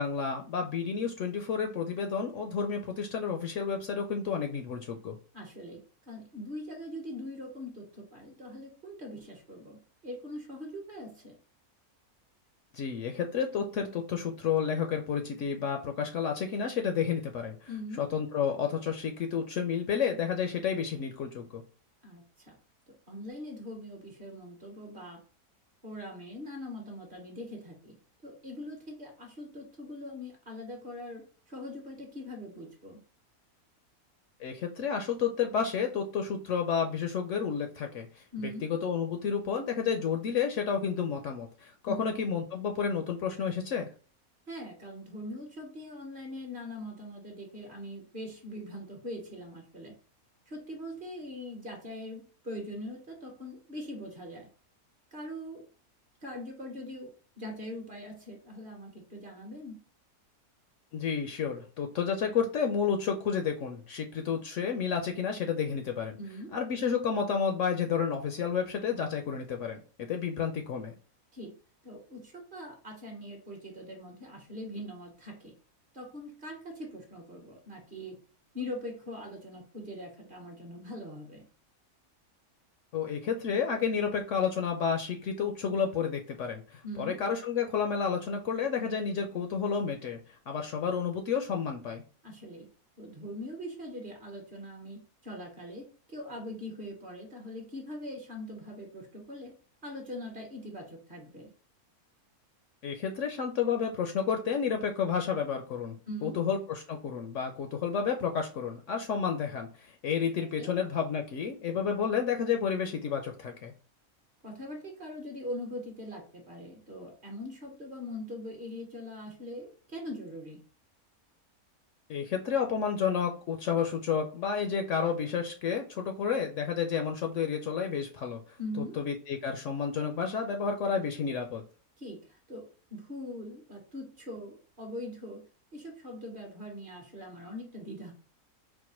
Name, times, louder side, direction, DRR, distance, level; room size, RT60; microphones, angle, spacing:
voice 1, 0.0-5.2 12.7-17.7 18.0-21.6 34.4-38.2 38.6-43.9 60.9-66.2 66.5-70.9 82.9-92.0 102.8-106.0 106.2-113.7 122.1-128.6 129.0-131.6, left 6 dB, 65° left, 4 dB, 0.8 m, -31 dB
voice 2, 5.3-11.3 17.7-18.0 22.0-22.5 23.1-25.2 25.8-27.9 28.2-33.0 38.3-38.7 41.9-42.2 44.5-49.9 50.5-54.5 55.1-55.6 56.2-57.1 57.4-59.8 66.2-66.5 71.3-71.5 71.8-75.5 75.9-78.2 78.5-81.4 86.8-87.2 92.2-92.7 93.0-99.5 99.8-101.5 106.1-106.4 110.4-110.7 114.4-120.6 128.6-129.0 132.0-135.5 135.7-138.1, left 1 dB, 40° right, 2 dB, 1.0 m, -42 dB
4.5 x 2.1 x 4.2 m, 0.38 s
omnidirectional pair, 1.6 m